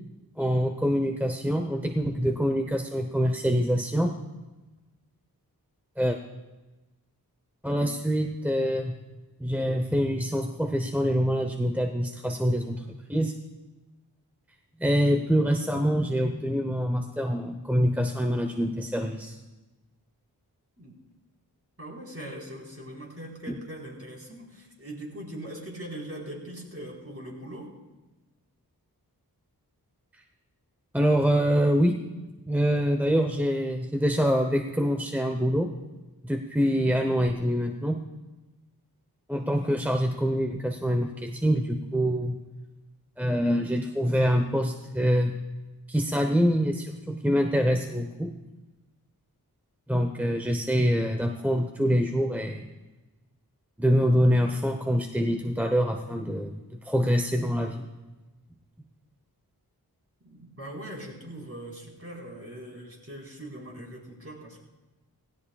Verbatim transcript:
en communication, en technique de communication et commercialisation. Euh, par la suite, euh, j'ai fait une licence professionnelle au management et administration des entreprises. Et plus récemment, j'ai obtenu mon master en communication et management des services. Ah ouais, c'est c'est- c'est vraiment très, très, très intéressant. Et du coup, dis-moi, est-ce que tu as déjà des pistes pour le boulot? Alors, euh, oui, Euh, d'ailleurs, j'ai j'ai déjà déclenché un boulot depuis un an et demi maintenant en tant que chargé de communication et marketing. Du coup, euh, j'ai trouvé un poste euh, qui s'aligne et surtout qui m'intéresse beaucoup. Donc, euh, j'essaie euh, d'apprendre tous les jours et de me donner un fond, comme je t'ai dit tout à l'heure, afin de, de progresser dans la vie. Bah ouais, je trouve euh, super euh, et je je suis vraiment heureux pour toi parce que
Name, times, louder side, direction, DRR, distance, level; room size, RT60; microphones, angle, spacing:
voice 1, 0.4-4.2 6.0-6.2 7.6-9.0 9.4-13.3 14.8-19.3 23.5-23.6 30.9-32.0 32.5-35.7 36.2-38.0 39.3-42.4 43.2-45.4 45.9-48.3 49.9-52.7 53.8-56.5 56.8-57.9, equal, 5° right, 5 dB, 0.8 m, -25 dB
voice 2, 21.8-27.7 60.2-64.6, right 1 dB, 35° right, -3 dB, 4.2 m, -41 dB
17.0 x 16.0 x 2.4 m, 1.1 s
wide cardioid pair, 50°, 38 cm